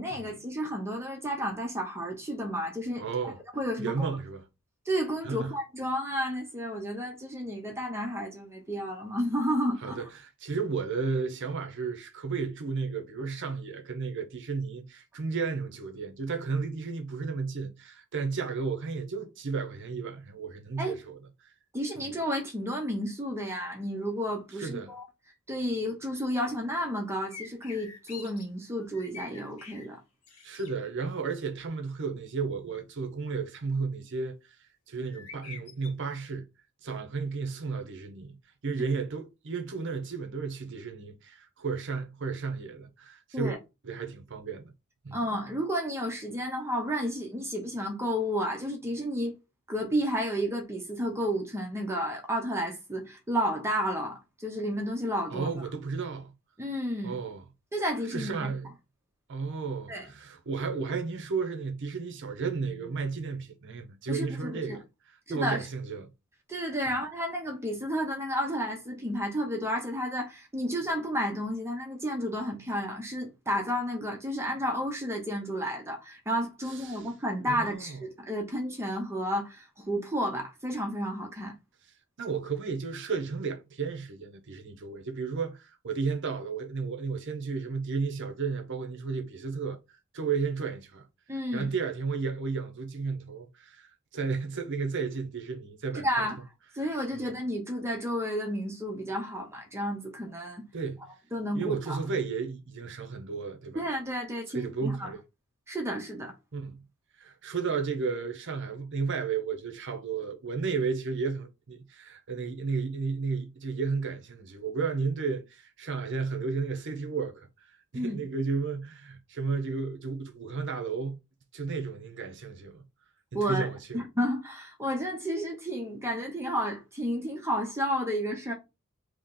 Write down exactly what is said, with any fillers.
那个其实很多都是家长带小孩儿去的嘛，就是哦，会有什么公，圆梦是吧？对，公主换装啊那些，我觉得就是你一个大男孩就没必要了嘛。啊，对，其实我的想法是，是可不可以住那个，比如上野跟那个迪士尼中间那种酒店，就它可能离迪士尼不是那么近，但价格我看也就几百块钱一晚上，我是能接哎，受的。迪士尼周围挺多民宿的呀，你如果不是说是的，对住宿要求那么高，其实可以租个民宿住一下也 OK 的。是的，然后而且他们会有那些我我做的攻略，他们会有那些就是那种巴那种那种巴士，早上可以给你送到迪士尼，因为人也都因为住那儿基本都是去迪士尼或者上或者上野的，所以我觉对，得还挺方便的。嗯。嗯，如果你有时间的话，我不知道你喜你喜不喜欢购物啊？就是迪士尼隔壁还有一个比斯特购物村，那个奥特莱斯老大了，就是里面东西老多哦，我了。都不知道。嗯，哦，就在迪士尼那边。是上海。哦，对，我还我还以为您说是那个迪士尼小镇那个卖纪念品那个呢，结不是果您不是不是，说是这个，那我感是的，兴趣了。对对对，然后它那个比斯特的那个奥特莱斯品牌特别多，而且它的你就算不买东西，它那个建筑都很漂亮，是打造那个就是按照欧式的建筑来的，然后中间有个很大的池哦，呃喷泉和湖泊吧，非常非常好看。那我可不可以就是设计成两天时间的迪士尼周围？就比如说我第一天到了，我那我那我先去什么迪士尼小镇啊，包括您说这个比斯特周围先转一圈儿，然后嗯，第二天我养我养足精神头再再那个再进迪士尼，再买套通。所以我就觉得你住在周围的民宿比较好嘛，这样子可能对，呃都能因为我住宿顾到。费也已经省很多了，对吧？对啊对啊对，其实所以就不用考虑。挺好的。是的，是的。嗯，说到这个上海那个外围，我觉得差不多了。我内围其实也很，你呃那个那个那个那个就也很感兴趣。我不知道您对上海现在很流行那个 City Walk，那嗯。那个就什么什么这个就武康大楼，就那种您感兴趣吗？您我 推荐我去吗？我这其实挺感觉挺好，挺挺好笑的一个事儿。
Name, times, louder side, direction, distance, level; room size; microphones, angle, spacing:
voice 1, 0.0-3.0 3.5-4.1 4.9-10.0 20.8-21.0 21.7-25.0 25.5-30.0 43.3-43.6 45.1-49.4 49.7-55.5 56.6-57.2 57.7-58.3 59.9-60.1 64.1-64.8 65.3-65.7 66.5-81.6 91.3-91.7 96.0-96.4 96.7-100.6 101.3-102.0 103.7-105.1 105.7-106.3 117.9-118.2 123.3-123.7 123.9-128.5, equal, 10° right, 0.7 m, -31 dB
voice 2, 3.0-3.4 3.8-4.5 5.2-5.5 9.8-21.5 22.0-22.1 24.6-24.9 30.4-34.4 34.9-36.5 36.8-38.4 38.6-43.6 43.8-44.7 45.0-45.2 55.3-56.3 57.0-57.4 58.1-58.7 59.3-66.1 76.7-77.1 77.5-78.0 82.2-91.1 91.5-96.3 97.1-97.3 100.7-101.0 101.5-103.9 104.5-105.2 106.5-106.8 107.2-121.2 121.5-122.8 123.3-124.0, right 5 dB, 55° right, 0.7 m, -33 dB
sound 1, 27.3-28.4 28.8-29.9 30.2-30.7 35.0-35.9, left 5 dB, 85° left, 1.4 m, -45 dB
2.8 x 2.8 x 3.7 m
head